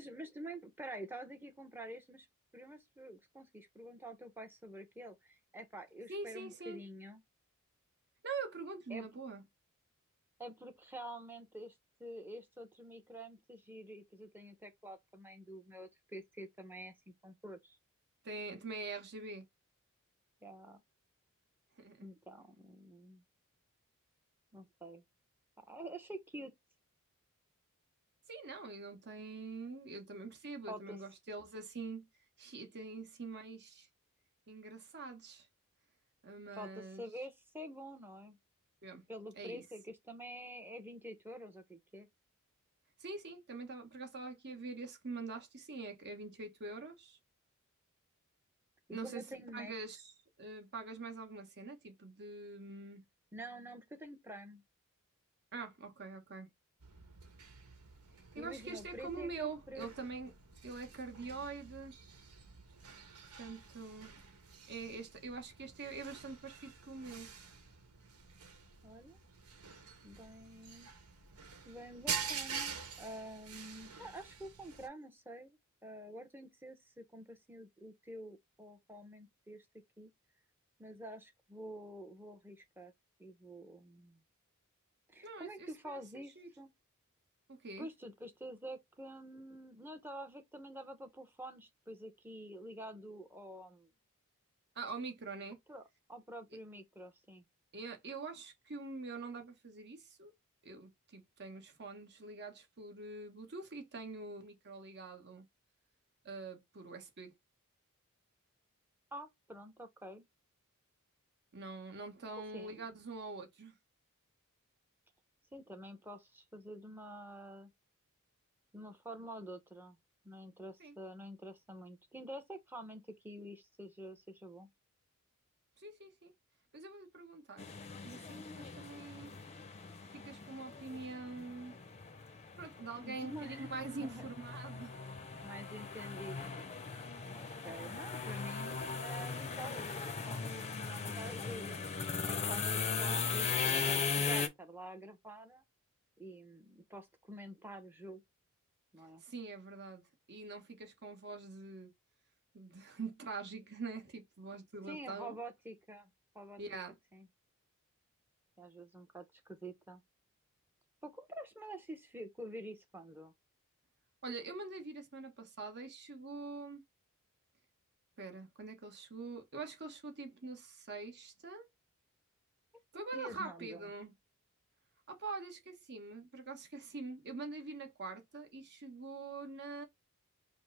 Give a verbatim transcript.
Mas também, peraí, estavas aqui a comprar este, mas primeiro se, se conseguires perguntar ao teu pai sobre aquele, é pá, eu sim, espero sim, um sim. bocadinho. Não, eu pergunto-lhe, é, na boa. É porque realmente este, este outro micro é muito giro e depois eu tenho o teclado também do meu outro P C, também é assim com cores. Tem, também é R G B? Yeah. Então, não sei. Ah, achei cute. Sim, não, e não tem. Eu também percebo, eu também gosto deles assim, tem assim mais engraçados. Mas... Falta saber se é bom, não é? Yeah, pelo é preço, é que este também é, é vinte e oito euros, ou o que é que é? Sim, sim, também estava, por acaso estava aqui a ver esse que me mandaste, e sim, é, é vinte e oito euros. E não sei se pagas, uh, pagas mais alguma cena, tipo de... Não, não, porque eu tenho Prime. Ah, ok, ok. Eu acho que este é como o meu. Ele também, ele é cardioide. Portanto, é este, eu acho que este é, é bastante parecido com o meu. Olha, bem, bem bacana. Um, acho que vou comprar, não sei. Uh, agora estou indecisa se compro assim o, o teu ou realmente este aqui. Mas acho que vou, vou arriscar e vou... Não, como é que tu fazes isto? O quê? Pois tu depois tens é que... Hum, não, eu estava a ver que também dava para pôr fones depois aqui ligado ao... Ah, ao micro, né? Ao, ao próprio micro, sim. Eu, eu acho que o meu não dá para fazer isso. Eu, tipo, tenho os fones ligados por uh, Bluetooth e tenho o micro ligado uh, por U S B. Ah, pronto, ok. Não, não estão sim. ligados um ao outro. Sim, também posso fazer de uma, de uma forma ou de outra. Não interessa, não interessa muito. O que interessa é que realmente aqui isto seja, seja bom. Sim, sim, sim. Mas eu vou-lhe perguntar. Ficas com uma opinião, pronto, de alguém um bocadinho mais informado. Mais entendido. Ok, não, para mim, estar lá a gravar e posso comentar o jogo, não é? Sim, é verdade. E não ficas com voz de, de, de trágica, né? Tipo voz de latão. Sim, a robótica. Robótica, yeah. Sim. E às vezes um bocado esquisita. Pô, compraste, mandaste isso vir, vir isso quando? Olha, eu mandei vir a semana passada e chegou... Espera, quando é que ele chegou? Eu acho que ele chegou tipo na sexta. Foi bem rápido. Ah pá, olha, esqueci-me. Por acaso esqueci-me. Eu mandei vir na quarta e chegou na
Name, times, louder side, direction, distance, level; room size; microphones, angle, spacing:
voice 1, 0.0-2.3 2.5-7.2 8.9-9.1 10.4-17.8 20.4-20.8 22.0-23.2 24.5-25.0 25.6-26.5 30.7-31.1 36.5-38.4 39.1-42.1 48.9-49.7 53.3-54.6 58.3-59.9 68.8-69.2 70.0-70.9 71.6-79.6 80.0-80.1 80.8-82.9 83.2-84.2 85.1-86.7 87.8-93.9 95.7-95.8 96.1-97.4 109.1-110.3 112.5-112.9 115.5-117.7 118.7-120.0 120.2-124.7 133.0-133.7 134.0-134.3 135.4-136.4 137.2-141.8 142.2-145.6 146.2-148.2 148.9-149.2 154.8-156.1 156.3-156.6 157.1-157.3 158.6-160.0 161.0-163.3 173.1-173.9, right 1 dB, 10° right, 0.8 m, -48 dB
voice 2, 6.1-6.8 8.2-9.5 18.2-19.4 21.8-22.1 28.3-32.1 32.4-33.9 34.5-35.5 36.2-37.0 38.8-39.0 39.3-39.6 43.0-47.2 48.9-49.2 49.5-50.1 50.4-53.1 55.5-56.5 58.3-60.3 60.6-61.9 63.2-64.1 64.7-67.3 85.2-86.5 87.5-87.9 94.7-95.6 97.7-100.3 100.6-105.4 106.2-107.3 111.5-113.7 120.8-120.9 125.8-126.3 126.7-127.7 128.0-129.3 130.1-131.8 132.6-134.9 149.2-151.9 152.5-155.4 156.6-156.9 164.2-166.8 168.2-171.7 172.9-174.1 175.1-179.8, right 3 dB, 50° right, 1.2 m, -45 dB
sound 1, 56.8-74.9, right 6 dB, 85° right, 1.0 m, -47 dB
sound 2, 127.6-144.5, left 5 dB, 30° left, 0.6 m, -38 dB
5.0 x 2.1 x 3.2 m
head